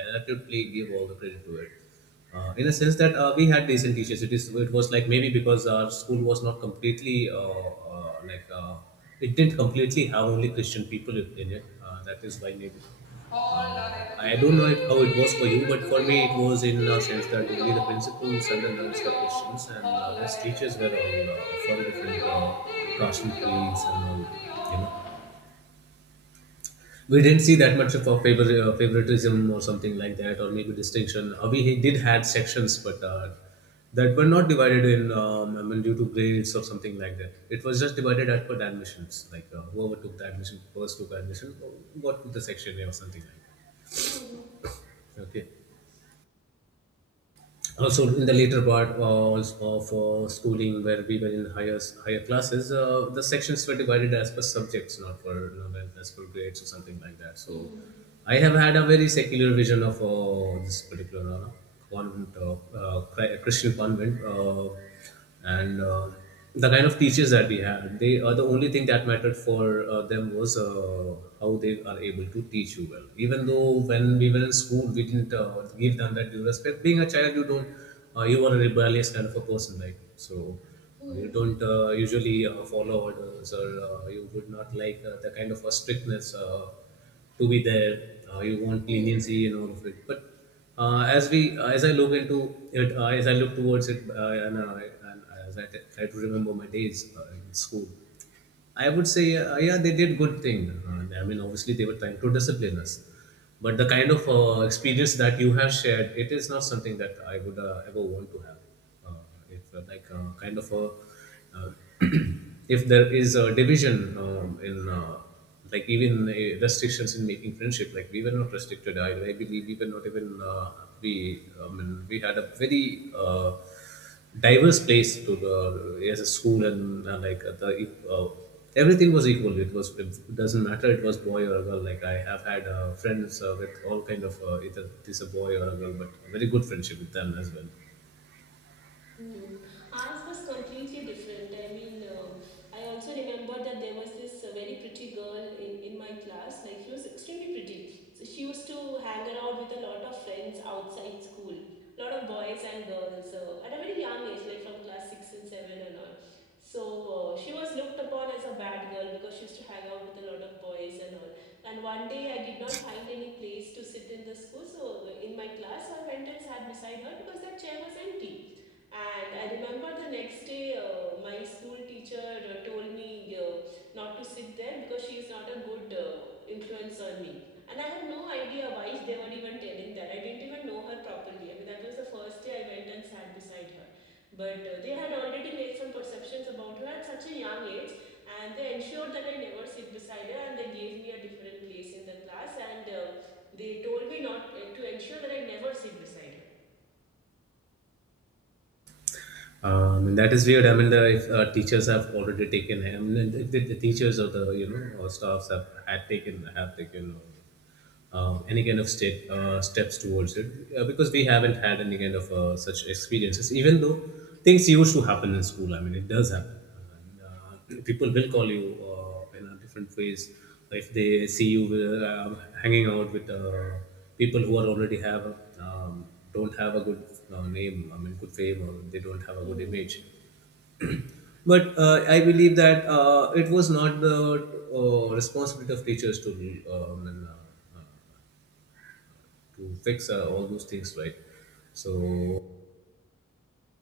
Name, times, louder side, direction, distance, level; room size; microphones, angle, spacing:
voice 1, 0.0-1.7 2.3-8.8 9.2-13.2 13.5-22.6 23.0-24.3 24.7-24.9 26.8-33.4 33.9-43.3 43.9-44.2 44.6-44.8 45.2-45.4 47.6-57.7 58.3-61.5 61.9-65.1 65.4-66.2 66.5-79.9 80.3-80.6 81.1-86.7 87.4-88.0 88.3-90.2 90.8-97.9 98.8-103.0 103.6-108.6 109.0-111.7 112.0-112.4 112.7-115.3 115.7-128.3 128.8-137.7 199.1-207.3 208.1-214.0 214.4-216.4 217.2-220.3 220.7-223.8 224.2-226.1 226.3-227.0 227.3-230.0 230.8-231.1 231.5-237.4 237.8-237.9 238.8-238.9 239.6-241.1 241.8-242.4, right 4 dB, 50° right, 0.5 m, -25 dB
sound 1, 13.1-25.2, left 2 dB, 70° left, 4.8 m, -30 dB
voice 2, 44.1-44.4 45.9-46.0 57.5-57.8 81.0-81.4 88.9-89.2 139.2-151.6 152.0-177.4 177.7-196.5 229.4-229.8, right 2 dB, 25° right, 3.3 m, -39 dB
23.0 x 15.5 x 3.9 m
head